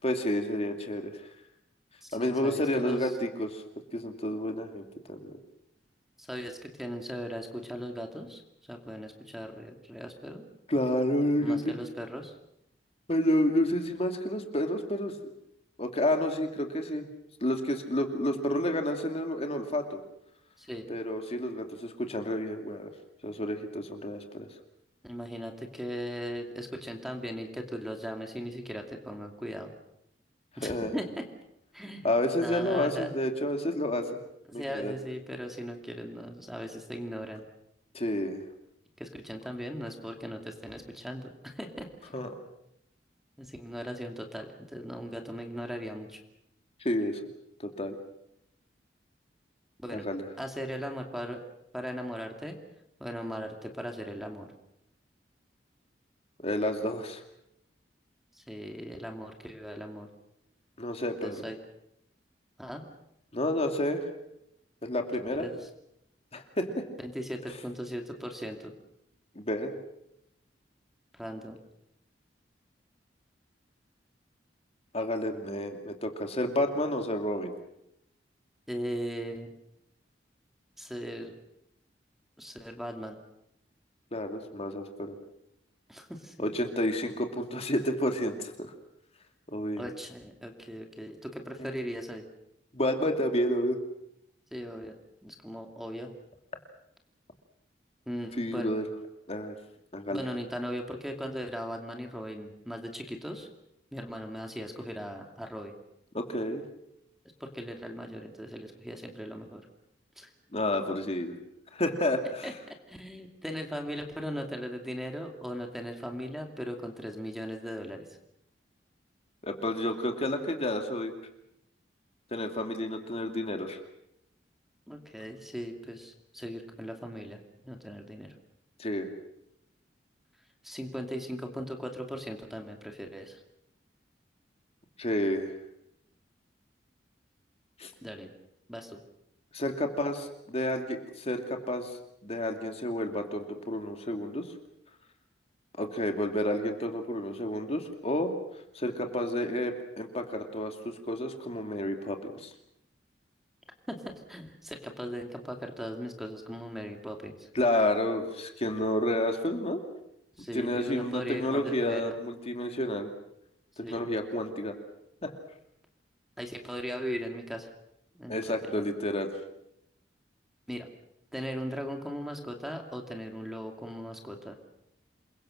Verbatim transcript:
Pues sí, sería chévere. A mí Sí, me ¿sabías que gustarían los los... gaticos, porque son todos buena gente también. ¿Sabías que tienen severa escucha los gatos? O sea, pueden escuchar re, re áspero, Claro, no más que los sé. perros. Bueno, no sé si más que los perros, pero... Ok, ah, no, sí, creo que sí. Los, que, lo- los perros le ganan en, el- en olfato, Sí, pero sí, los gatos se escuchan re bien, weón. Esas orejitas son re ásperas. imagínate que escuchen tan bien y que tú los llames y ni siquiera te pongan cuidado. A veces ya lo No, hacen, de ya. hecho, a veces lo hacen. Sí, a veces Mentira. sí, pero si no quieres, no. O sea, a veces te ignoran. Sí. Que escuchen tan bien no es porque no te estén escuchando. Ja. Es ignoración total. Entonces, no, un gato me ignoraría mucho. Sí, eso, total. Bueno, Hágale. hacer el amor para, para enamorarte o enamorarte para hacer el amor. Eh, las dos. Sí, el amor, que viva el amor. No sé, Entonces, pero... hay- ah, No, no sé. ¿Es la primera? pues veintisiete punto siete por ciento Ve. random. Hágale, me, me toca ser Batman o ser Robin. Eh, ser, ser Batman. Claro, es más áspero. ochenta y cinco punto siete por ciento. Obvio. Oye, ok, ok. ¿Tú qué preferirías ahí? Batman también, obvio. Sí, obvio. Es como obvio. Mm, Sí, bueno, brother. A ver, bueno, ni hágale. tan obvio porque cuando era Batman y Robin más de chiquitos, mi hermano me hacía escoger a, a Robin. Ok. Es porque él era el mayor, entonces él escogía siempre lo mejor. Nada, pero sí. Tener familia pero no tener dinero o no tener familia pero con tres millones de dólares. Eh, Pues yo creo que la que ya soy. Tener familia y no tener dinero. Ok, sí, pues seguir con la familia, no tener dinero. Sí. cincuenta y cinco punto cuatro por ciento también prefiere eso. Sí. Dale, vas tú. Ser capaz de alguien, ser capaz de alguien se vuelva tonto por unos segundos. Ok, volver a alguien tonto por unos segundos. O ser capaz de eh, empacar todas tus cosas como Mary Poppins. Ser capaz de empacar todas mis cosas como Mary Poppins. Claro, es que no reas, pues, ¿no? Tiene Sí, así uno una podría ir donde tecnología fuera. multidimensional, tecnología Sí. cuántica. Ahí sí podría vivir en mi casa, en cualquier Exacto, lado. literal. Mira, tener un dragón como mascota o tener un lobo como mascota.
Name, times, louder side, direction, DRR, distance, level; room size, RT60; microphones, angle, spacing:
voice 1, 0.0-1.3 2.1-3.6 3.9-5.4 10.7-11.8 13.1-15.1 15.8-17.1 17.4-20.0 20.9-22.9 23.2-24.5 30.6-30.9 32.0-34.2 34.5-34.9 37.9-38.4 42.1-42.3 46.8-47.2 47.6-48.0 49.9-50.2 56.4-57.2 60.8-61.4 63.3-64.1 64.8-65.5 66.3-66.8 69.4-69.8 74.9-77.5 84.1-85.1 86.4-88.7 89.5-89.8 91.6-91.7 92.7-93.8 98.4-98.8 99.3-99.5 99.9-100.2 106.1-106.6 110.5-111.3 111.7-112.5 119.4-121.1 122.3-123.8 128.8-129.1 135.0-135.6 137.8-137.9 139.5-144.5 145.8-148.3 148.7-152.5 157.5-159.8 160.5-163.1 163.8-164.7 165.2-165.3 168.3-169.3, left 1 dB, 35° left, 5 dB, 2.6 m, -30 dB
voice 2, 2.0-3.1 6.2-8.4 8.7-10.5 11.4-12.3 20.6-20.9 25.0-29.7 30.6-31.3 31.7-32.1 32.4-33.1 34.5-37.5 39.0-42.1 43.4-46.2 49.8-50.1 50.4-51.4 51.7-52.6 53.0-54.5 58.3-60.1 61.2-61.6 62.6-62.9 65.4-65.5 67.0-68.7 71.1-71.6 78.7-79.5 80.8-81.3 82.4-83.2 85.9-86.5 89.8-92.2 94.5-94.9 95.2-96.1 98.1-98.7 100.1-103.5 103.9-105.7 107.4-109.6 110.2-110.3 112.4-118.1 124.9-128.3 130.6-133.4 138.0-138.3 138.7-139.0 153.9-157.5 160.4-162.1 163.8-164.1 166.4-167.7 168.1-168.3 168.6-168.9 170.7-170.9 171.3-174.6, equal, ahead, 3 dB, 2.5 m, -38 dB
28.0 x 23.0 x 6.5 m, 0.78 s
head